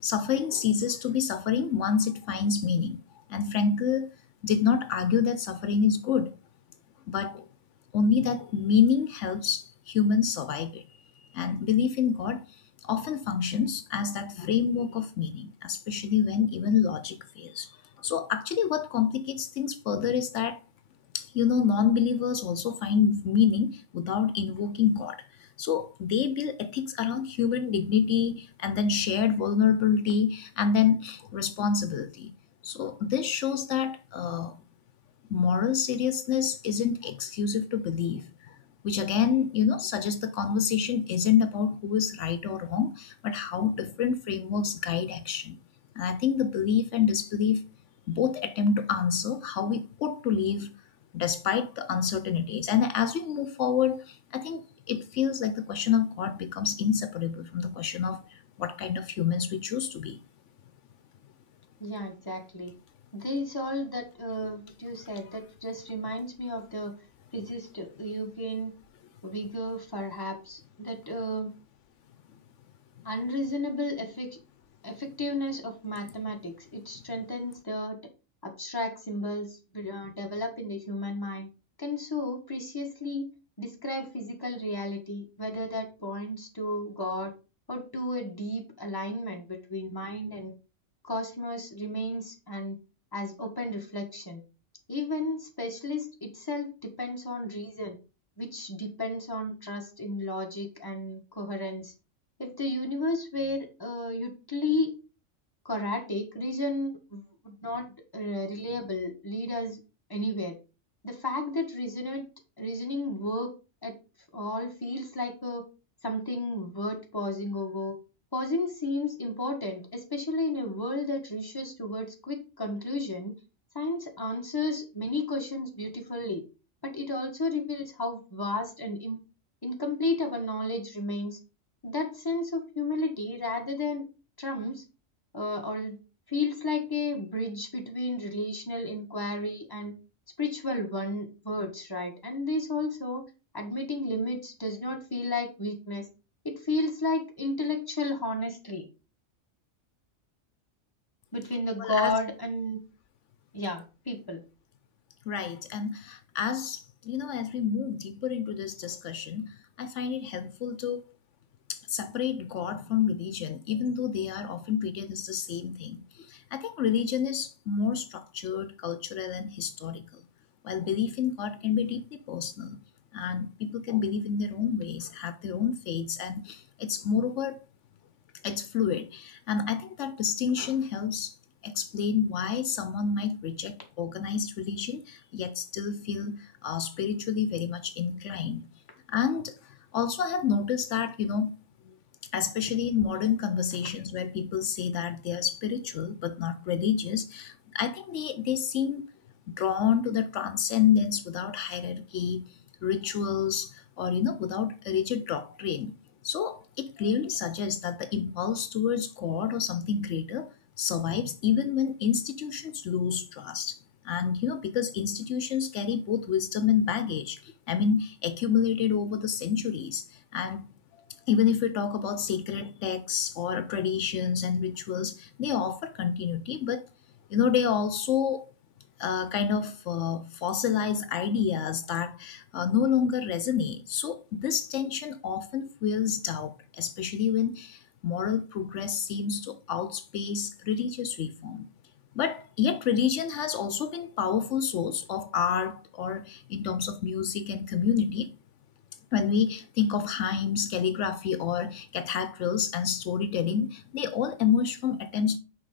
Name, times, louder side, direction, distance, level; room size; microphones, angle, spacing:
voice 1, 0.0-3.0 3.3-4.1 4.4-6.3 7.1-7.4 7.9-10.8 11.3-12.4 12.8-17.7 18.0-20.6 21.1-25.2 25.6-32.4 32.6-34.5 35.3-38.3 38.8-45.6 46.0-47.6 48.1-50.7 51.1-54.6 54.9-60.2 151.8-152.1 155.3-159.5 159.8-161.0 161.7-170.0 170.6-172.0 172.3-172.8 173.1-177.6 178.4-181.3 181.6-188.6 189.1-189.5 189.9-191.5 192.3-199.0 199.5-202.4 202.8-205.9 206.2-210.5 210.8-213.8 214.0-217.4 217.7-220.0 220.3-220.7 221.3-226.9 227.3-228.4 229.0-241.7 242.2-248.3 249.1-255.4, left 7 dB, 80° left, 1.0 m, -28 dB
voice 2, 61.8-62.7 63.1-66.9 67.3-68.7 69.2-71.5 73.0-74.4 74.8-78.0 78.4-81.5 81.8-83.3 83.6-87.3 87.7-90.5 91.0-92.8 93.1-94.4 94.9-98.0 98.4-101.9 102.4-104.9 105.6-109.8 110.1-110.6 111.0-112.3 112.6-113.5 113.8-114.0 114.3-115.6 116.0-117.9 118.3-123.3 123.7-126.4 126.8-129.2 129.6-131.4 131.8-134.0 134.4-134.8 135.3-136.0 136.3-139.9 140.4-143.2 143.5-146.1 146.4-148.9 151.3-152.8 153.5-154.4 158.8-159.0, left 2 dB, 20° left, 1.4 m, -33 dB
6.3 x 4.5 x 4.7 m
omnidirectional pair, 1.3 m